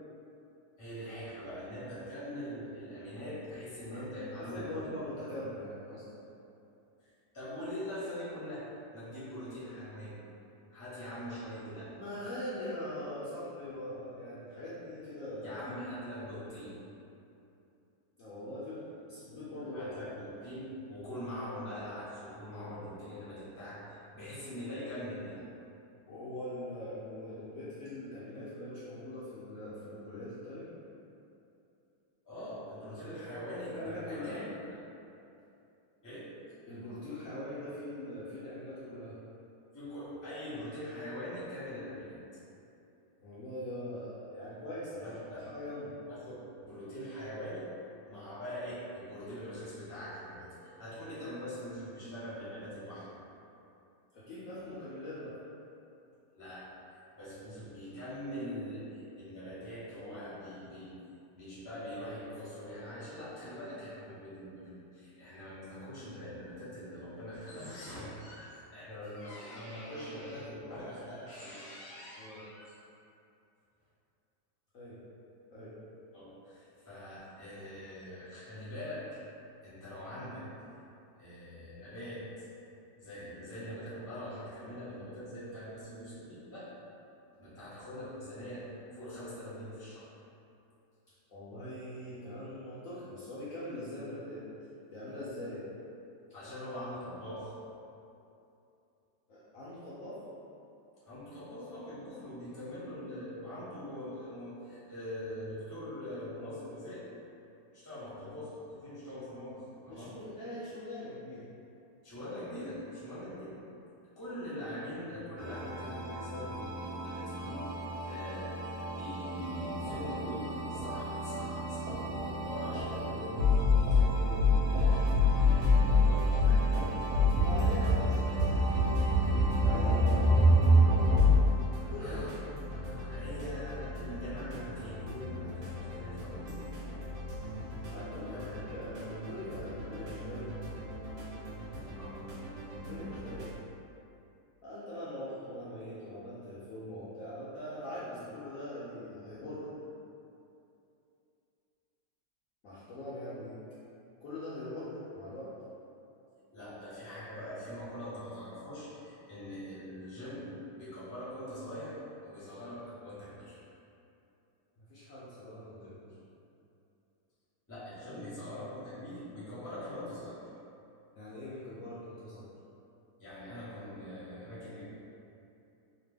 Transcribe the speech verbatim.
هي دي الحكرة بقى، ان انت تكمل الامينات بحيث ان انت يبقى قصدك ان هو عندك. تبقى متكاملة يعني قصدك. طب وليه اللفة دي كلها؟ ما تجيب بروتين حيواني، هات يا عم شوية لبن. ما غالي يا صاحبي، ما يعني الحاجات دي يا كده. عم هات لك بيضتين. اه والله فكرة، بس البيض برضو هات لك يعني. بيضتين وكل معاهم بقى العدس، وكل معاهم البروتين النباتي بتاعك، بحيث ان ده يكمل ده. وهو ال- ال- البيض فيه الأمينات اللي هي مش موجودة في ال- في البقوليات التانية. اه البروتين الحيواني الأمينات بيبقى كلها. كامل. ايه؟ البروتين الحيواني ده فيه ال- فيه الأمينات كلها. في كو... اي بروتين حيواني كامل الامينات. والله يا يعني كويس أوي، ده فانت حاجة جامدة. تاخد بروتين حيواني مع بقى ايه البروتين الرخيص بتاعك النباتي. هتقول لي طب مثلا مش بتشتغل بالنباتي لوحده؟ أكيد باخد مكملات بقى. لا، بس بص بيكمل النباتات، هو بي بي بيش بقى بيروح يجيب فاصوليا. احنا عايشين، لا خلي بالك احنا بن بن بن احنا ما بناكلش الن- النباتات اللي ربنا خلقها. احنا ما بن- ما بناكلش النباتات اللي ربنا خلقها سليمة. اه. أيوه. أيوه. اه. ف آه، خلي بالك، انت لو عندك آه، نبات زي زي النباتات بقى، لو عشان تكملها بالنباتات زي بتاع البسبوسه دي، لا، ده انت هتاخد لك ميزانيه فوق ال خمسة آلاف جنيه في الشهر. والله كلام منطقي، بس هو بيكمل ازاي النباتات؟ بيعملها ازاي يعني؟ عشان هو عنده طباخ. عنده طباخ؟ عنده طباخ، اه بيطبخ له وبيكمل له ال- وعنده م- آه، دكتور آه، منظم غذائي بيشتغل مع الطباخ، الاثنين بيشتغلوا في المطبخ مع ده بعض. شغلانه شغلانه كبيره. شغلانه كبيره، شغلانه كبيره. كل اللاعبين كل اللاعبين كمال الاجسام النباتيين آه، بيبذلوا مجهود صعب صعب صعب، ما اقدرش اقول ان هم بيكملوا ال- المجموعه بتاعتنا. ما علينا بقى، بعيدا عن الموضوع ده، قول لي بقى. هي الجمع البروتيني ممكن تكلفها رهيبه. ايوه والله يعني آه، مغريه مغريه مش غاليه. اه. مغريه مش غاليه. آه، انت مهما رحت ومهما جيت وعملت فورمه وبتاع، ما انت العجز كل ده هي... هيضرك. مع احترامي يعني ليك، كل ده هيضر مع الوقت. لا، ده في حاجه بقى، في مقوله انت ما تعرفهاش، ان الجيم بيكبرك وانت صغير وبيصغرك وانت كبير. مفيش حاجه بتصغرك وانت كبير. لا، الجيم بيصغرك وانت كبير وبيكبرك لو انت صغير. يعني ايه بيكبرك وانت صغير؟ يعني انا كنت انا كبرت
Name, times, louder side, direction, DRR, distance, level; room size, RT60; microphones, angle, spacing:
voice 1, 0.8-4.9 7.0-7.1 7.3-8.6 8.9-10.2 10.7-11.9 15.4-16.8 19.7-25.4 32.2-34.4 36.0-36.3 39.7-42.2 45.0-45.5 46.1-47.7 48.0-53.2 56.3-56.7 57.1-60.9 61.3-72.7 76.1-79.2 79.6-80.4 81.2-82.5 83.0-86.7 87.4-90.1 96.3-97.6 101.1-107.0 107.7-110.1 112.0-113.6 114.2-117.7 118.0-126.7 127.1-127.2 132.0-137.1 138.3-138.6 141.9-142.2 156.5-160.5 160.8-163.6 167.7-170.4 173.2-174.8, equal, 15° left, -11 dB, 0.6 m, -43 dB
voice 2, 4.4-6.1 11.9-15.5 18.2-19.9 26.1-30.7 33.7-34.4 36.7-39.2 43.2-46.0 54.1-55.4 72.2-72.4 74.7-75.0 75.5-75.8 91.3-94.4 94.9-95.7 96.4-96.5 99.3-100.2 109.9-111.5 127.3-128.6 129.6-130.1 131.8-132.2 137.9-140.5 142.8-143.5 144.6-149.7 152.6-153.6 154.2-155.5 164.8-166.1 171.2-172.5, left 1 dB, 65° left, -10 dB, 0.9 m, -42 dB
sound 1, 115.4-131.4, left 1 dB, 85° right, 1.2 m, -27 dB
sound 2, 124.8-143.6, left 1 dB, 60° right, 1.1 m, -41 dB
2.9 x 2.1 x 3.3 m, 2.7 s
omnidirectional pair, 1.8 m